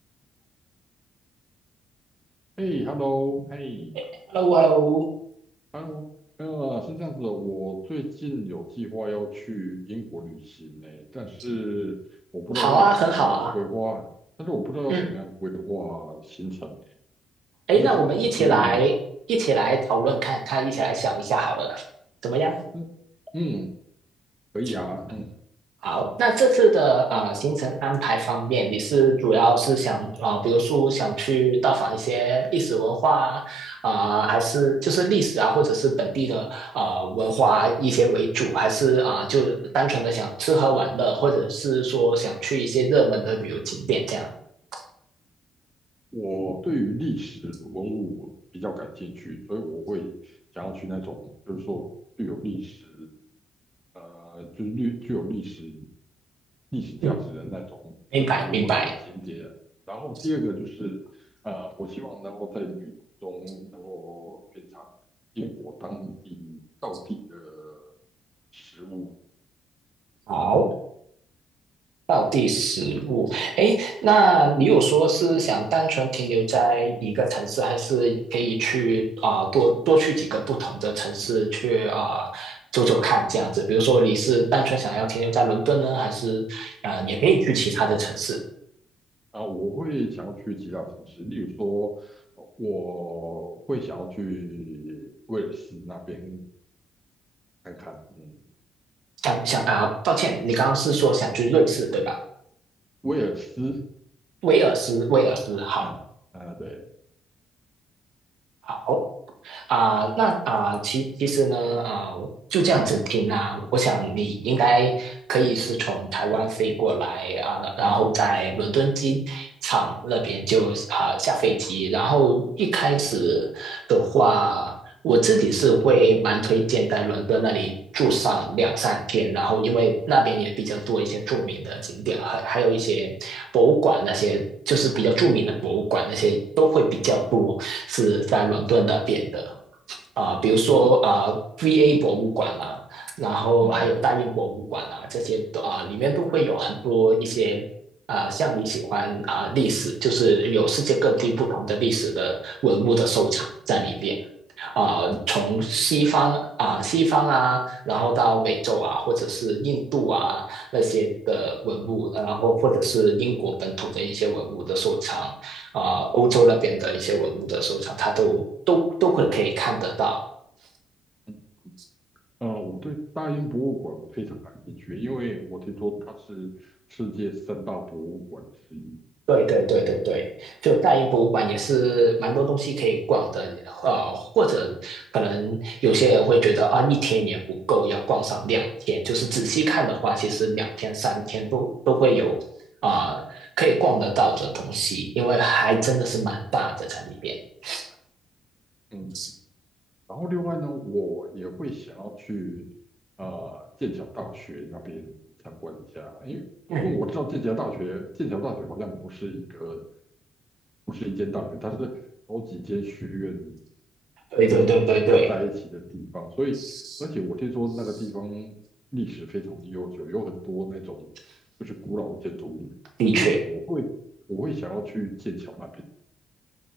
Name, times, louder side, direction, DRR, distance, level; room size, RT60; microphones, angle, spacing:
voice 1, 2.6-4.0 5.7-6.1 6.4-12.0 12.3-14.1 14.4-16.8 17.7-18.8 22.7-22.9 23.3-23.7 24.5-25.3 46.1-50.2 50.5-51.2 51.5-51.9 52.2-53.2 53.9-55.9 56.7-58.9 59.3-59.5 59.9-61.0 61.4-62.9 63.2-64.9 65.4-67.9 68.5-69.1 89.3-96.4 97.6-98.3 103.0-103.8 105.8-106.0 106.3-106.8 140.8-141.0 143.6-143.9 155.1-155.2 171.3-171.4 172.4-178.4 178.7-179.0 198.9-199.1 200.1-202.7 203.2-205.1 205.4-206.4 206.8-209.8 210.9-211.9 212.3-213.6 214.5-214.7 215.1-216.6 217.0-218.5 218.9-221.1 221.6-222.7 223.1-223.8 224.3-226.0, right 1 dB, 10° right, 3 dB, 0.6 m, -32 dB
voice 2, 4.3-5.1 12.5-13.5 14.9-15.1 17.7-18.9 19.3-21.8 22.2-22.6 25.8-44.3 44.7-44.8 57.0-57.1 58.1-58.9 70.3-70.7 72.1-88.4 99.2-102.2 104.4-105.9 108.7-109.0 109.4-124.7 125.0-139.5 140.2-147.6 148.1-154.2 154.6-170.2 179.3-192.4 192.8-197.4 197.6-197.9 199.1-199.3 206.7-206.9 214.3-215.3 223.0-223.4, right 4 dB, 80° right, 4 dB, 0.6 m, -22 dB
3.4 x 2.8 x 4.2 m, 0.71 s
cardioid pair, 90°, 0 cm